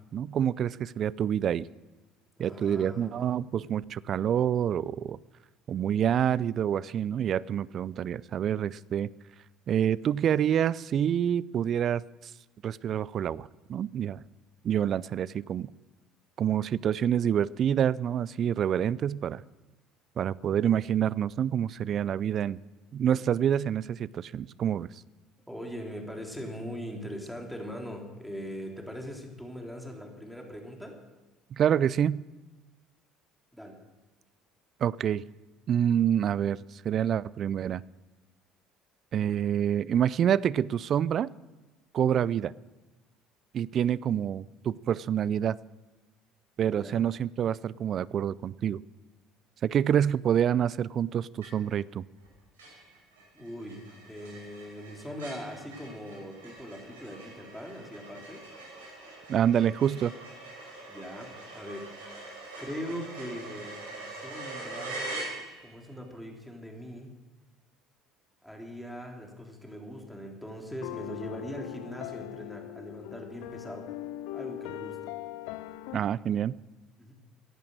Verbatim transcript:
¿no? ¿Cómo crees que sería tu vida ahí? Ya tú dirías, no, pues mucho calor o, o muy árido o así, ¿no? Y ya tú me preguntarías, a ver, este, eh, ¿tú qué harías si pudieras respirar bajo el agua, ¿no? Ya, yo lanzaría así como, como situaciones divertidas, ¿no? Así irreverentes para, para poder imaginarnos, ¿no? Cómo sería la vida en nuestras vidas en esas situaciones. ¿Cómo ves? Oye, me parece muy interesante, hermano. Eh, ¿te parece si tú me lanzas la primera pregunta? Claro que sí. Dale. Ok. Mm, a ver, sería la primera. Eh, imagínate que tu sombra cobra vida y tiene como tu personalidad, pero o sea, Ya. no siempre va a estar como de acuerdo contigo. O sea, ¿qué crees que podrían hacer juntos tu sombra y tú? Uy, eh, mi sombra, así como tipo la película de Peter Pan, así aparte. Ándale, justo. Ya, a ver, creo que mi sombra, como es una proyección de mí, haría las cosas que me gustan. Entonces me lo llevaría al gimnasio a entrenar, a levantar bien pesado, algo que me gusta. Ah, genial.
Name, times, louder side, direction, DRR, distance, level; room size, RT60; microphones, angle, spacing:
voice 1, 0.1-1.7 2.4-5.2 5.7-9.1 9.7-12.3 12.6-14.2 14.6-15.7 16.4-19.4 20.2-22.6 22.9-24.9 31.5-32.2 34.8-35.2 35.7-36.6 36.8-37.8 39.1-41.3 41.9-42.5 43.5-45.6 46.6-48.8 49.6-52.0 59.3-60.1 75.9-76.5, right 9 dB, 50° right, 22 dB, 0.4 m, -27 dB
voice 2, 2.4-3.4 25.5-31.0 33.5-33.8 46.7-47.0 53.3-58.4 60.9-61.9 62.6-65.1 65.6-67.1 68.4-73.9 74.3-75.0 77.0-77.1, equal, ahead, 1 dB, 3.5 m, -41 dB
sound 1, 51.4-51.9 52.2-52.3 52.6-65.9, right 2 dB, 85° right, 5.8 m, -43 dB
sound 2, 70.6-76.0, left 14 dB, 70° left, 0.6 m, -40 dB
16.0 x 11.0 x 6.5 m, 1.1 s
hypercardioid pair, 65°, 0 cm